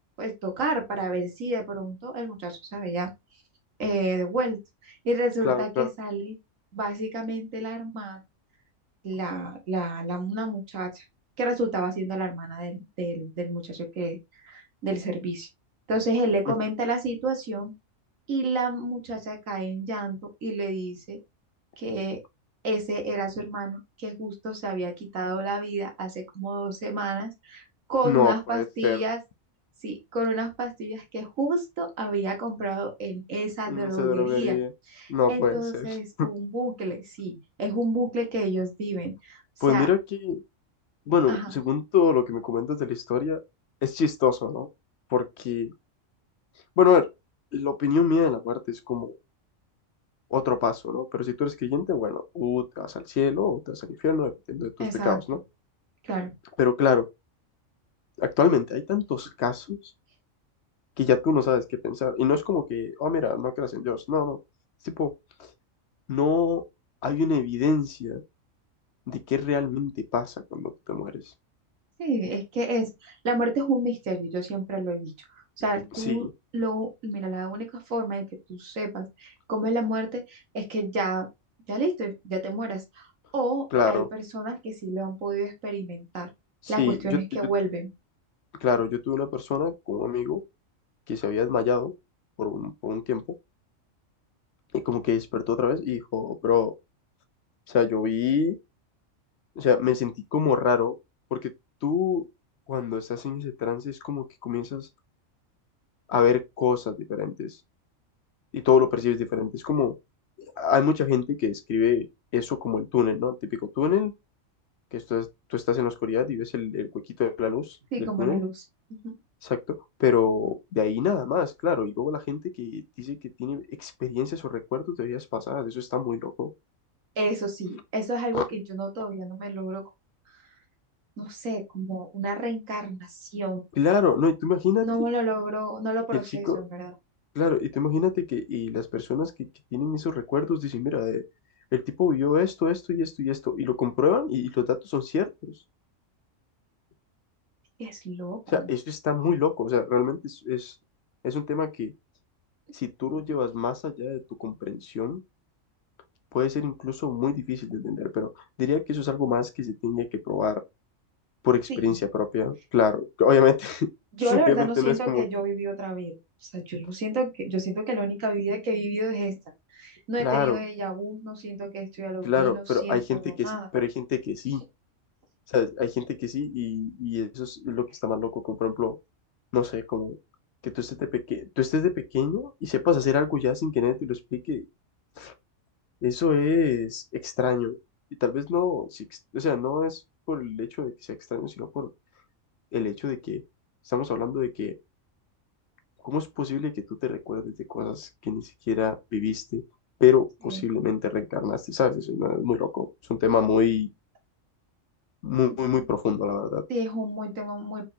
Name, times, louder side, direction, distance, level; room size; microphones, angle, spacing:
voice 1, 0.2-3.1 3.8-6.4 6.7-8.2 9.0-11.0 11.4-14.2 14.4-15.5 15.9-17.7 18.3-21.2 21.8-22.2 22.6-27.6 27.9-29.2 29.8-34.6 34.9-37.3 37.6-39.4 39.7-39.9 41.3-41.5 54.8-55.2 56.0-56.3 72.0-75.1 75.6-76.3 76.5-78.2 78.5-81.3 81.7-83.1 83.3-86.3 86.7-87.9 117.9-118.5 119.0-119.1 127.2-129.8 131.2-133.6 134.8-136.9 147.8-148.7 161.7-162.0 164.2-166.2 166.4-169.4 169.7-173.7 200.5-200.6 206.7-207.8, right 2 dB, 75° right, 1.8 m, -30 dB
voice 2, 5.4-5.9 16.5-16.6 28.0-29.0 33.7-34.7 35.1-35.9 36.2-36.3 39.6-40.4 41.1-43.4 43.8-44.7 45.1-45.7 46.8-47.1 47.5-49.1 50.3-54.7 55.0-55.4 56.6-57.1 58.2-59.8 61.0-64.4 64.8-65.1 65.4-65.5 66.1-66.6 67.0-68.2 69.1-71.2 75.9-76.3 83.7-84.1 86.6-87.2 88.6-90.4 91.1-91.9 92.4-93.2 94.7-96.7 97.7-98.6 99.6-101.0 101.3-101.5 101.8-102.3 102.7-104.9 106.1-107.6 108.5-109.9 110.6-112.1 112.3-113.3 113.8-114.1 114.9-116.9 117.2-118.4 119.4-126.5 128.3-128.4 133.8-134.8 136.5-136.6 137.4-139.3 139.7-141.2 141.7-145.5 148.5-150.7 151.2-151.9 152.7-155.2 156.3-158.3 158.6-160.6 161.4-163.9 164.2-165.3 170.2-170.6 172.2-174.6 175.5-179.0 179.5-180.2 180.6-184.6 185.2-185.3 186.0-187.8 188.2-189.1 189.3-190.0 190.3-190.9 191.3-191.9 192.7-193.4 193.9-194.7 196.0-196.7 197.0-199.6 200.0-203.9 205.2-206.6, left 7 dB, 65° left, 0.8 m, -25 dB
4.6 x 4.5 x 2.6 m
omnidirectional pair, 1.4 m